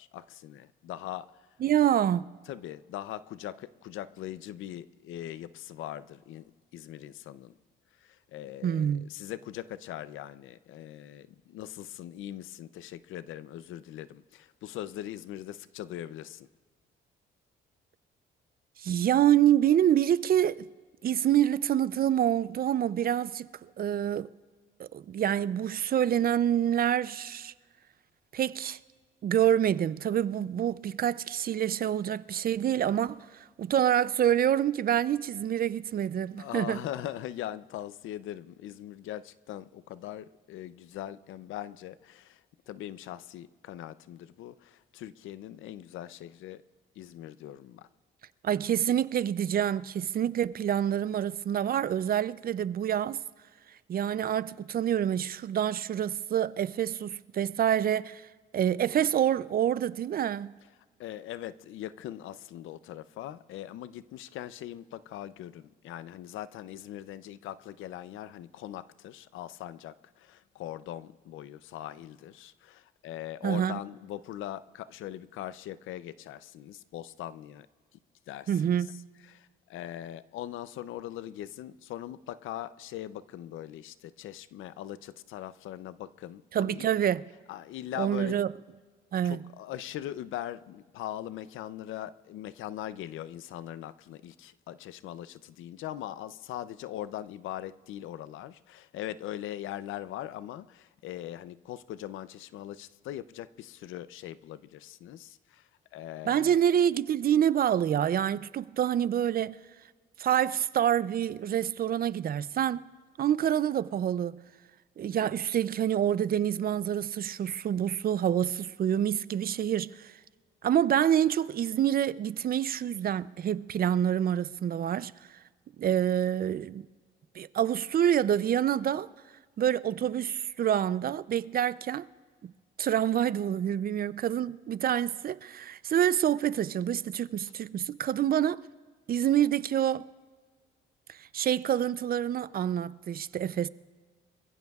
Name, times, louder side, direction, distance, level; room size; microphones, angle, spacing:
voice 1, 0.0-1.4 2.5-7.6 8.0-16.5 36.4-46.6 47.0-47.9 61.0-77.7 78.3-79.0 79.2-86.9 87.5-88.4 89.2-106.6, left 12 dB, 85° left, 0.6 m, -41 dB
voice 2, 1.6-2.3 8.6-9.1 18.8-20.6 21.0-24.3 24.8-27.5 28.3-28.8 29.2-36.8 48.4-53.2 53.9-58.2 58.5-60.5 73.4-73.8 78.5-79.1 86.5-87.2 88.0-88.5 89.1-89.4 106.3-109.6 110.2-112.8 113.2-114.4 115.0-120.1 120.6-125.1 125.8-126.9 127.4-129.1 129.6-132.1 132.4-132.5 132.8-138.6 139.1-140.1 141.1-143.7, right 10 dB, 50° right, 0.5 m, -27 dB
26.0 x 15.5 x 2.4 m
cardioid pair, 90°, 20 cm